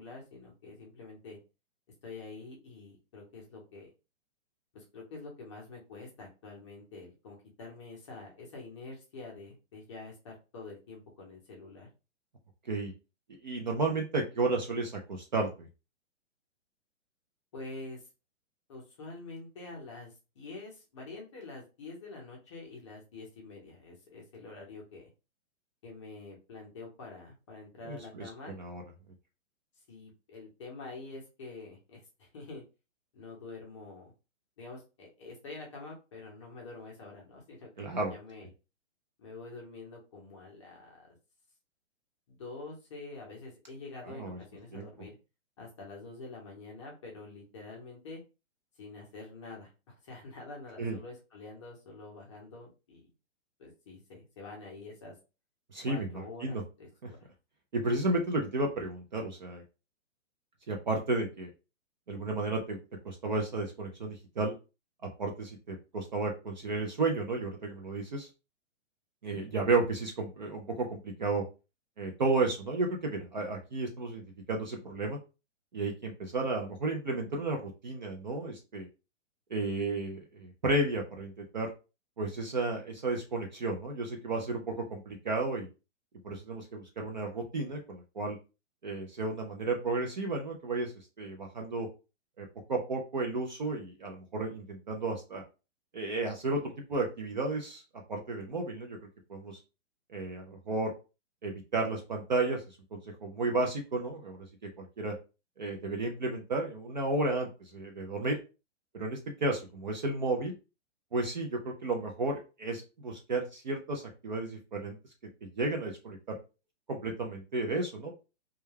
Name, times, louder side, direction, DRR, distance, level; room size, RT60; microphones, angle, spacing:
voice 1, 0.0-1.4 2.0-3.9 4.7-11.9 17.5-18.0 18.7-25.1 25.8-28.5 29.9-32.6 33.1-34.1 34.6-38.5 39.2-41.1 42.3-45.2 45.6-48.2 48.8-53.1 53.6-55.1 55.8-57.3 109.4-109.5, left 3 dB, 25° left, -1 dB, 0.6 m, -46 dB
voice 2, 13.4-15.5 27.8-28.3 28.6-28.8 37.8-38.1 44.1-44.4 44.7-44.9 50.8-51.0 55.7-56.1 56.4-56.6 57.7-59.6 60.7-61.5 62.1-62.8 63.0-64.5 65.0-68.3 69.2-71.4 72.0-75.2 75.7-78.9 79.5-81.7 82.2-85.7 86.2-88.4 88.8-90.9 91.2-91.9 92.4-95.4 95.9-97.8 98.1-99.0 99.3-99.6 100.1-100.9 101.4-102.6 102.9-105.1 105.6-108.4 108.9-110.5 111.1-115.0 115.4-116.4 116.9-118.1, right 3 dB, 40° right, 2 dB, 0.4 m, -33 dB
2.2 x 2.2 x 3.1 m, 0.30 s
hypercardioid pair, 160°, 38 cm